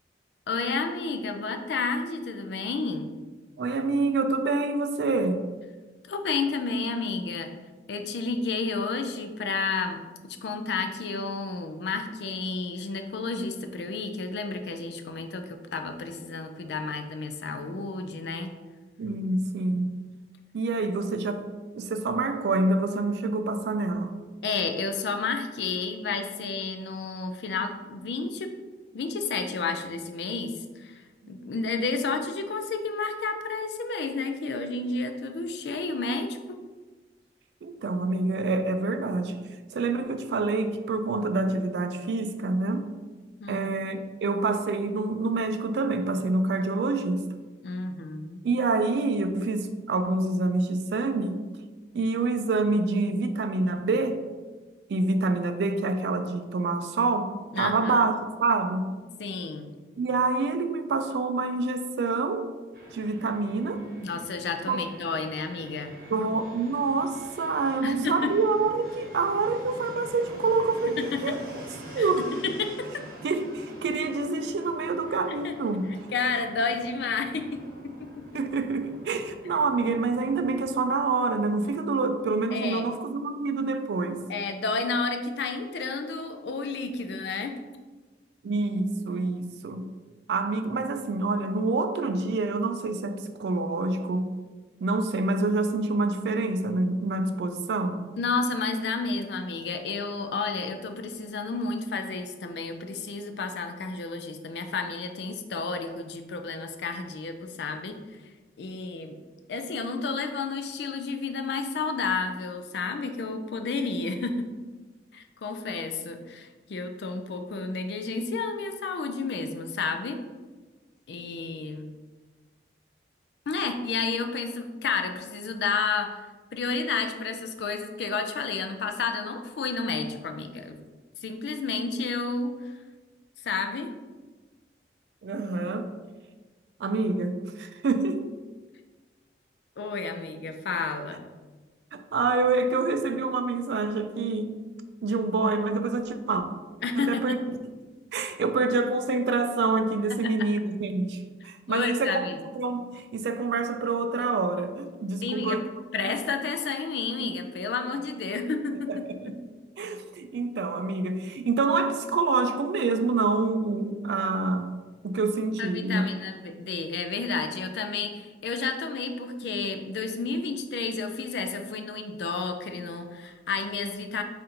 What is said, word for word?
Oi, amiga, boa tarde, tudo bem? Oi, amiga, eu tô bem, e você? Tô bem também, amiga. Eu te liguei hoje pra te contar que eu marquei ginecologista pra eu ir, que eu lembro que a gente comentou que eu tava precisando cuidar mais da minha saúde, né? Sim, sim. E aí, você já, você só marcou, ainda você não chegou a passar nela. É, eu só marquei, vai ser no final vinte, vinte e sete, eu acho, desse mês. Ainda dei sorte de conseguir marcar para esse mês, né? Que hoje em dia é tudo cheio, médico. Então, amiga, é, é verdade. Você lembra que eu te falei que por conta da atividade física, né? Hum, é, eu passei no, no médico também, passei no cardiologista. uhum. E aí, eu fiz alguns exames de sangue e o exame de vitamina B e vitamina D, que é aquela de tomar sol, tava Aham, baixo, sabe? sim. E aí ele me passou uma injeção de vitamina. Nossa, eu já tomei. Dói, né, amiga? Oh, nossa, eu não sabia a hora que, a hora que o farmacêutico colocou. Eu falei, que que é isso? Que- Queria desistir no meio do caminho. Cara, dói demais. Não, amiga, mas ainda bem que é só na hora, né? Não fica dolorido, pelo menos o meu não É, ficou dolorido depois. é, dói na hora que tá entrando o líquido, né? Isso, isso. Amigo, mas assim, olha, no outro dia, eu não sei se é psicológico, não sei, mas eu já senti uma diferença na, na disposição. Nossa, mas dá mesmo, amiga. Eu, olha, eu tô precisando muito fazer isso também. Eu preciso passar no cardiologista. Minha família tem histórico de problemas cardíacos, sabe? E assim, eu não tô levando um estilo de vida mais saudável, sabe? Que eu poderia. Confesso que eu tô um pouco negligenciando minha saúde mesmo, sabe? E é, e aí eu penso, cara, eu preciso dar prioridade para essas coisas, porque igual eu te falei, ano passado eu não fui no médico, amiga. Simplesmente eu, sabe? Aham. Amiga, Oi, amiga, fala. ah, eu, é que eu recebi uma mensagem aqui de um boy, mas depois eu te falo. Até per- eu perdi a concentração aqui desse menino, gente. Mas Oi, isso é conversa Davi. pra, isso é conversa para outra hora. Sim, Desculpa. amiga, presta atenção em mim, amiga, pelo amor de Deus. Então, amiga. Então não é psicológico mesmo, não, a, o que eu A senti, né? vitamina D, é verdade. Eu também, eu já tomei porque dois mil e vinte e três eu fiz essa, eu fui no endócrino, aí minhas vitaminas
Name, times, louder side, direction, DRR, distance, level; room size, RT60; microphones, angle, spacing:
voice 1, 0.5-3.1 6.1-7.5 7.9-18.5 24.4-28.5 28.9-36.6 43.4-43.7 47.6-48.4 57.5-58.1 59.2-59.7 64.0-66.0 67.8-68.3 70.9-71.4 72.0-73.0 75.3-75.5 76.1-78.3 82.5-82.9 84.3-87.6 98.2-108.2 108.6-109.2 109.5-114.5 115.1-120.2 121.1-121.9 123.5-126.2 126.5-130.8 131.2-132.7 133.4-133.9 139.8-141.3 146.8-147.4 150.1-150.5 151.7-152.4 155.2-155.6 155.9-159.4 165.6-174.2, left 4 dB, 70° left, 7 dB, 0.4 m, -31 dB
voice 2, 3.6-5.4 19.0-20.0 20.5-24.2 31.2-31.3 37.6-39.4 39.7-42.9 43.5-47.3 48.4-51.4 51.9-54.2 54.9-58.9 60.0-62.5 62.9-63.8 64.7-64.8 66.1-71.0 71.2-71.4 71.9-72.3 73.2-75.9 78.3-84.2 88.4-89.9 90.3-94.3 94.8-98.1 135.2-135.9 136.8-138.3 141.9-144.5 145.0-146.5 147.0-147.4 148.1-152.2 152.5-155.7 158.9-159.3 159.8-164.7 165.0-166.1, right 3 dB, 70° right, 9 dB, 0.3 m, -27 dB
Fixed-wing aircraft airplane, 62.7-80.7, right 1 dB, 50° right, 0.9 m, -45 dB
4.2 x 2.5 x 3.8 m, 1.3 s
head